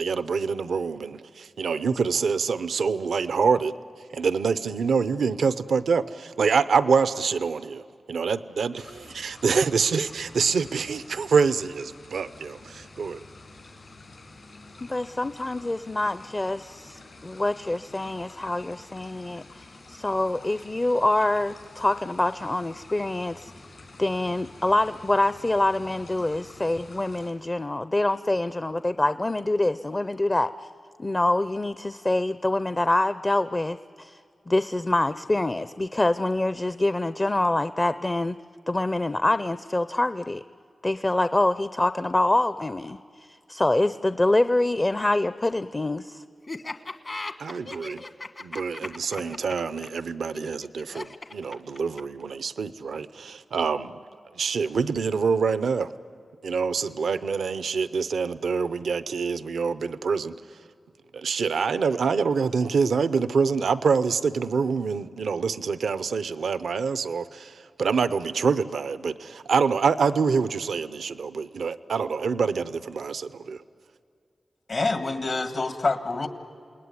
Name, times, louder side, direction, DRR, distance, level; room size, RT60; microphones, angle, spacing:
voice 1, 0.0-3.7 4.1-13.2 47.4-48.0 48.4-54.0 54.3-55.9 56.4-60.3 61.1-73.6, right 5 dB, 90° right, 14 dB, 0.6 m, -26 dB
sound 1, 8.7-27.3, left 3 dB, 85° left, 5.8 m, -48 dB
voice 2, 14.8-23.5 24.0-30.7 31.0-34.2 34.5-38.4 38.7-40.4 40.8-43.0 43.5-46.2, left 2 dB, 35° left, 12 dB, 0.6 m, -25 dB
Laughter, 46.5-52.2, left 2 dB, 50° left, 1.4 m, -37 dB
voice 3, 74.7-76.3, left 3 dB, 70° left, 6 dB, 2.0 m, -26 dB
28.5 x 19.5 x 9.7 m, 2.4 s
cardioid pair, 40°, 0 cm